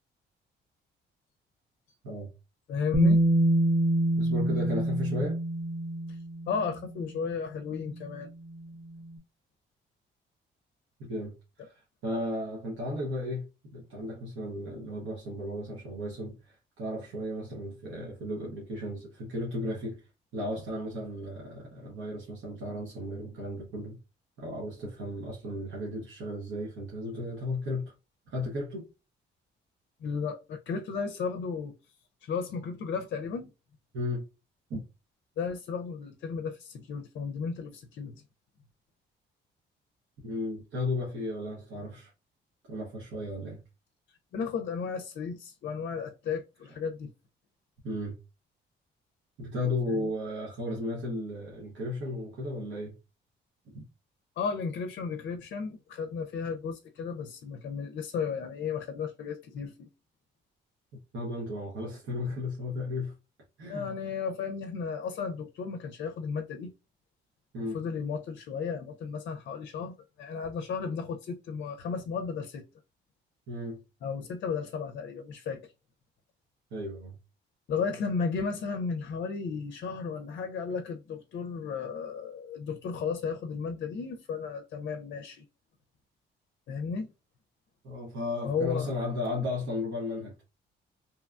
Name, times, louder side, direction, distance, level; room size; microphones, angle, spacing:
voice 1, 2.7-3.2 6.1-6.2 6.5-8.3 30.0-32.0 32.2-33.5 35.4-38.2 44.3-47.1 49.9-50.1 54.4-59.9 63.7-66.7 67.7-72.6 74.0-75.7 77.7-85.4 86.7-87.1 88.4-88.9, left 5 dB, 60° left, 0.5 m, -34 dB
Bass guitar, 2.9-6.9 8.0-8.1, right 1 dB, 5° left, 0.6 m, -25 dB
voice 2, 4.2-5.4 11.0-20.0 20.3-24.0 24.4-27.9 28.3-28.9 33.9-34.3 34.7-34.8 40.2-42.1 42.7-43.6 47.8-48.2 49.4-52.9 53.7-53.9 61.1-63.1 63.6-63.9 67.5-67.8 73.5-73.8 76.7-77.2 87.8-90.4, left 1 dB, 75° right, 0.9 m, -34 dB
2.8 x 2.2 x 2.4 m
cardioid pair, 90°, 20 cm